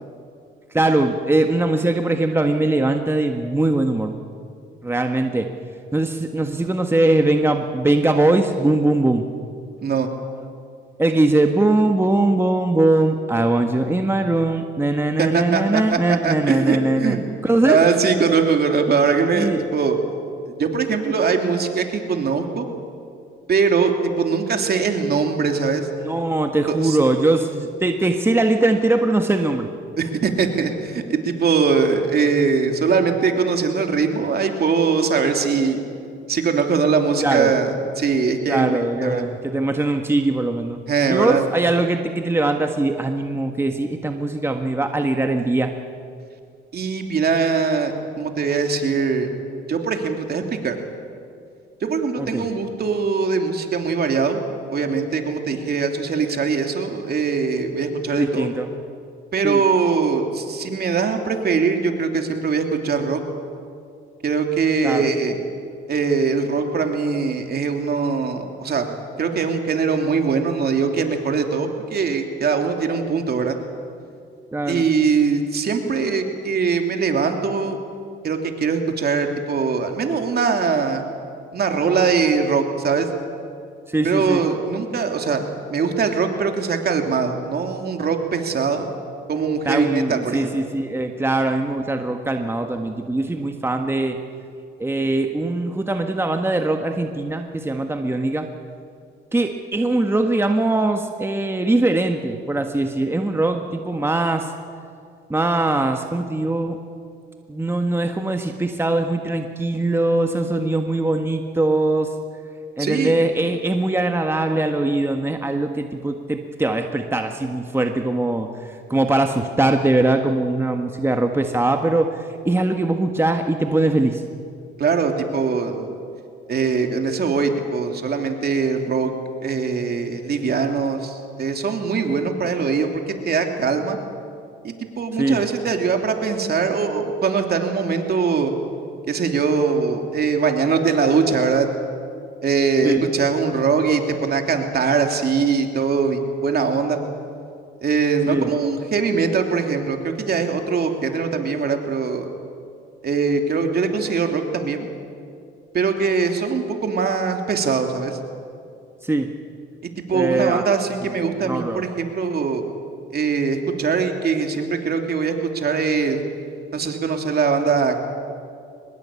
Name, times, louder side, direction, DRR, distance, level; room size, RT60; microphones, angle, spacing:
voice 1, 0.7-4.1 4.8-5.5 5.9-9.2 11.0-17.2 17.4-17.8 19.3-19.6 26.0-29.7 37.2-37.5 38.5-40.8 41.1-45.7 52.2-52.5 58.2-58.7 59.4-59.6 64.8-65.1 74.5-74.9 83.9-84.4 89.6-94.2 94.8-98.5 99.3-104.5 105.3-106.8 107.5-112.1 112.8-118.5 118.9-124.2 135.2-135.4 142.8-143.0 148.3-148.5 159.0-159.3 160.1-160.6 161.4-161.8, right 2 dB, 10° right, 5 dB, 1.5 m, -21 dB
voice 2, 15.2-15.8 16.1-17.2 17.7-20.0 20.6-22.7 23.5-25.9 26.7-27.0 30.0-35.8 36.3-39.2 40.9-41.5 46.7-49.3 49.7-50.7 51.8-54.4 54.7-58.5 59.3-63.2 64.2-65.4 65.9-68.9 69.2-73.5 74.7-77.8 78.2-81.0 81.5-83.1 84.0-88.9 89.3-90.5 112.8-113.2 124.8-125.9 126.5-129.1 129.4-134.0 134.6-138.5 139.1-141.7 142.4-147.0 147.8-152.3 153.0-154.9 155.7-158.2 160.1-162.6 163.1-166.2 166.7-168.0, right 5 dB, 55° right, 4 dB, 3.0 m, -21 dB
23.0 x 21.0 x 8.5 m, 2.4 s
cardioid pair, 90°, 20 cm